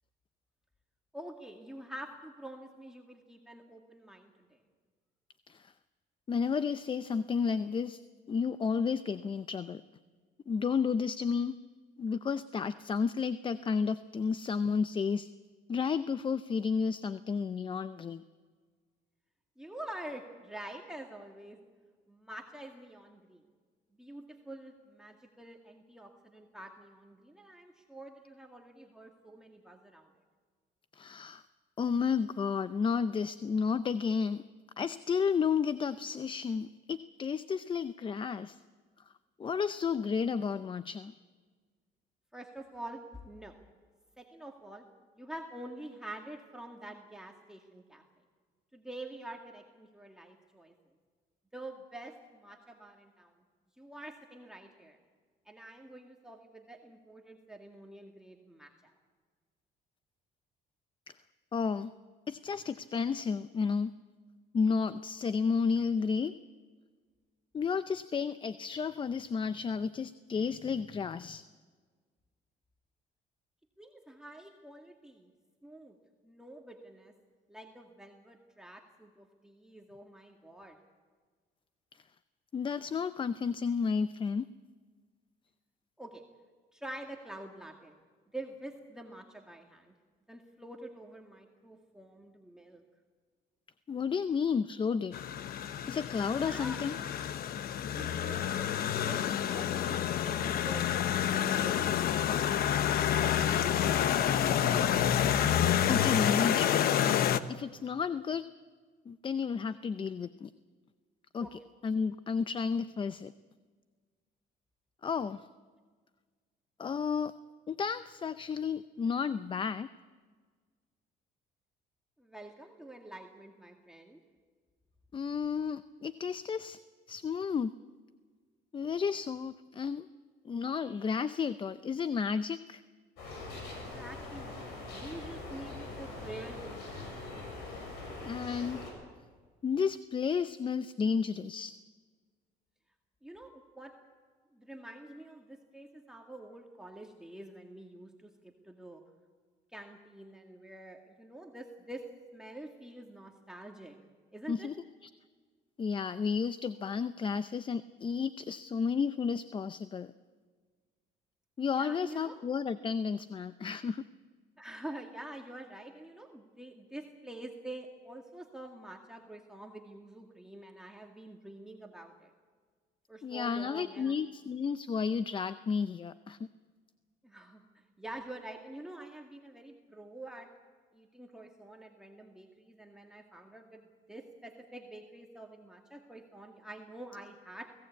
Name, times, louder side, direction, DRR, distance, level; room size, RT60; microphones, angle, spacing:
voice 1, 1.1-4.6 19.6-21.6 22.1-23.4 24.0-30.1 42.3-43.5 44.2-44.9 45.2-48.0 48.7-50.7 51.5-53.3 53.8-55.0 55.5-58.9 73.8-75.3 75.6-76.0 76.2-77.1 77.5-80.8 86.0-86.2 86.7-88.0 88.3-89.9 90.3-92.8 96.4-96.9 97.9-104.1 111.4-111.5 122.2-124.2 133.7-134.5 134.9-137.1 143.2-143.9 144.5-149.0 149.7-152.0 152.3-154.0 154.3-154.7 161.8-162.4 164.6-172.3 173.1-174.2 177.2-180.5 180.9-187.7, right 1 dB, 5° right, 1 dB, 2.0 m, -47 dB
voice 2, 6.3-8.0 8.3-9.8 10.5-11.6 12.0-15.3 15.7-18.2 31.0-31.4 31.8-34.4 34.8-38.6 39.4-41.1 61.5-61.9 62.3-63.9 64.5-66.3 67.5-71.4 81.9-82.0 82.5-84.5 93.9-95.1 95.9-97.0 105.9-106.9 107.5-108.4 109.1-110.5 111.3-113.3 115.0-115.5 116.8-117.3 117.7-119.9 125.1-126.8 127.1-127.7 128.7-130.1 130.4-132.8 138.2-138.8 139.6-141.7 154.5-154.7 155.0-155.1 155.8-160.1 161.6-164.0 173.2-176.4, left 6 dB, 30° left, 14 dB, 0.6 m, -32 dB
sound 1, 95.1-107.4, left 10 dB, 60° left, 1.0 m, -28 dB
sound 2, 133.2-138.9, left 2 dB, 85° left, 7.6 m, -43 dB
24.0 x 17.0 x 8.3 m, 1.5 s
cardioid pair, 110°, 17 cm